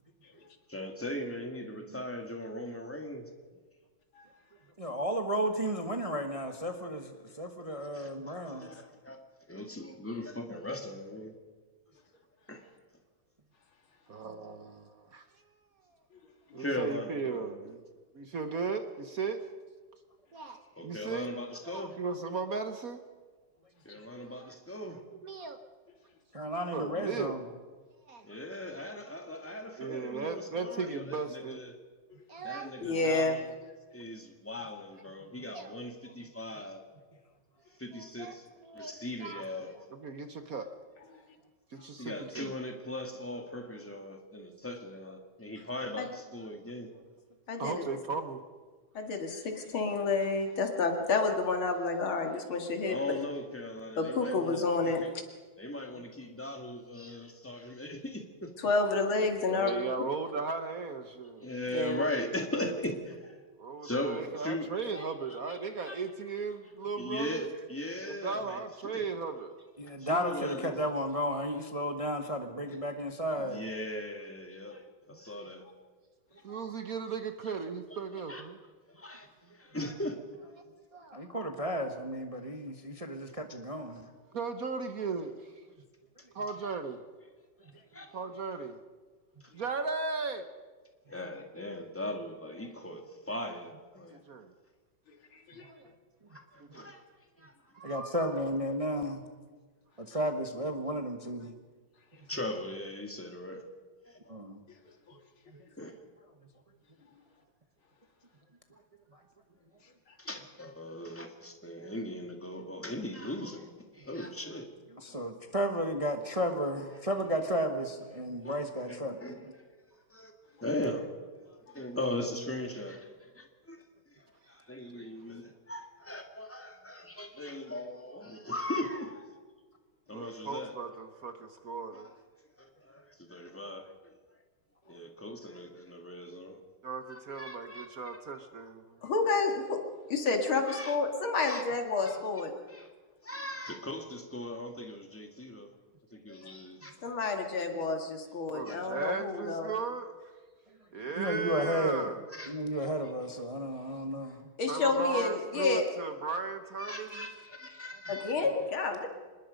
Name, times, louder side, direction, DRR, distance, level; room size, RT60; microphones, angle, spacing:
voice 1, 0.7-3.3 7.9-9.2 9.5-11.3 12.5-12.6 16.6-17.5 20.8-22.0 23.8-25.0 28.2-31.8 32.4-33.5 33.9-36.8 37.8-38.5 38.7-39.8 42.0-46.9 52.8-55.1 55.6-58.5 61.4-63.4 63.8-65.0 65.3-65.6 65.9-66.0 67.0-68.6 68.9-69.0 70.0-70.8 72.7-72.8 73.4-75.6 78.3-78.4 78.9-80.2 87.6-88.1 89.4-89.5 91.1-94.2 96.3-97.0 97.4-97.5 102.3-103.6 104.0-104.2 105.8-105.9 110.2-113.7 113.9-114.7 115.1-115.2 118.4-119.6 119.9-120.3 120.6-121.1 121.7-123.8 124.5-129.4 130.1-130.8 131.9-132.0 132.6-134.1 134.9-136.6 137.1-138.2 140.7-141.0 141.4-141.6 142.0-142.9 143.2-145.7 146.1-147.0 148.7-149.1 152.3-152.6 154.2-154.4 156.8-158.4, left 1 dB, 5° left, 4 dB, 1.9 m, -39 dB
voice 2, 4.8-8.7 26.3-27.4 69.8-73.6 81.1-84.1 97.8-99.2 100.0-101.5 104.3-104.6 115.0-119.3 151.2-152.1 152.5-154.4, equal, 20° right, 5 dB, 1.0 m, -33 dB
voice 3, 14.1-15.3 16.5-17.8 18.1-19.4 20.3-21.3 21.6-23.0 24.4-24.5 25.2-25.6 26.7-27.4 28.1-28.2 29.8-31.6 32.3-33.4 35.5-35.7 37.9-38.3 38.6-38.9 39.2-39.4 39.7-40.7 41.7-42.5 47.6-48.4 59.5-61.5 63.6-67.5 68.1-69.5 76.4-78.6 80.9-81.3 84.3-85.5 86.3-87.0 88.1-88.8 89.5-90.5 94.2-94.5 95.7-95.9 96.6-96.9 97.7-98.1 124.8-125.1 130.1-132.1 136.8-139.0 148.5-150.3 150.9-152.2 154.7-157.1, right 4 dB, 50° right, 8 dB, 1.3 m, -37 dB
voice 4, 32.8-33.4 46.0-46.1 47.5-47.8 48.9-53.0 54.0-55.0 58.6-59.7 61.7-62.0 62.5-62.6 95.3-95.7 139.0-139.8 140.1-142.5 146.5-146.6 147.0-149.7 154.6-155.9 158.1-159.1, left 3 dB, 85° left, 4 dB, 2.9 m, -30 dB
25.0 x 20.5 x 5.2 m, 1.4 s
omnidirectional pair, 2.2 m